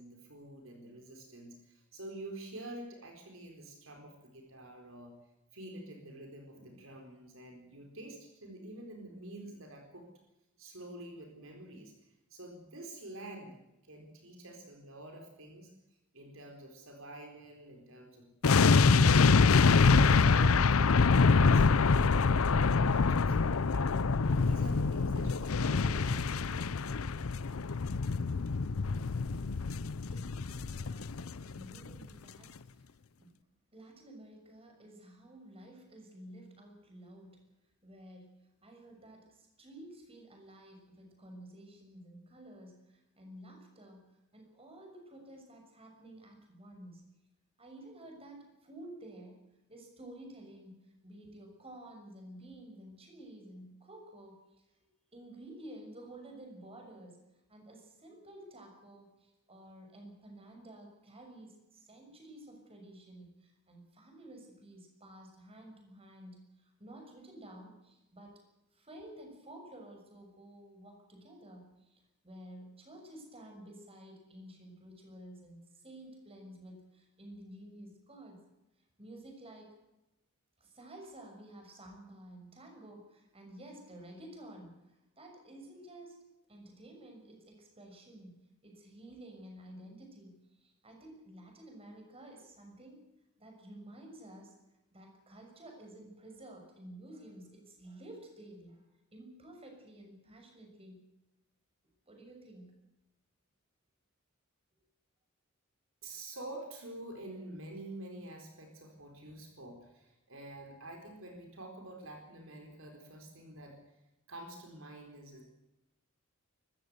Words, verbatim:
in the food and the resistance. So you hear it actually in the strum of the guitar or feel it in the rhythm of the drums, and you taste it in the, even in the meals that are cooked slowly with memories. So this land can teach us a lot of things in terms of survival, in terms of Latin America is how life is lived out loud, where I heard that streets feel alive with conversations and colors and laughter and all the protest that's happening at once. I even heard that food there is storytelling, be it your corns and beans and chilies and cocoa, ingredients older than borders, and a simple taco or empanada carries centuries of tradition and family recipes passed hand to hand, not written down, but faith and folklore also go walk together, where churches stand beside ancient rituals and saint blends with indigenous gods. Music like salsa, we have samba and tango, and yes, the reggaeton. That isn't just entertainment, it's expression, it's healing and identity. I think Latin America is something that reminds us that culture isn't preserved in museums, it's lived daily, imperfectly and passionately. What do you think? So true in many, many aspects of what you spoke. And I think when we talk about Latin America, the first thing that comes to mind is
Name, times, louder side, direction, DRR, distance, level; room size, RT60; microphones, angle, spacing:
voice 1, 0.0-5.1 5.5-10.1 10.6-15.7 16.1-19.2 19.5-23.9 24.3-27.0 106.0-114.0 114.3-115.5, right 1 dB, 70° right, 3 dB, 4.4 m, -48 dB
sound 1, 18.4-31.6 31.9-32.0, left 4 dB, 80° left, 0.6 m, -25 dB
voice 2, 29.3-33.3 33.7-37.4 37.8-47.1 47.6-49.4 49.7-54.4 55.1-57.2 57.5-68.4 68.7-78.4 79.0-79.8 80.6-86.2 86.5-88.3 88.6-93.0 93.4-94.5 94.9-98.8 99.1-101.0 102.1-102.7, right 1 dB, 30° right, 3 dB, 6.5 m, -52 dB
24.5 x 14.5 x 8.1 m, 0.94 s
head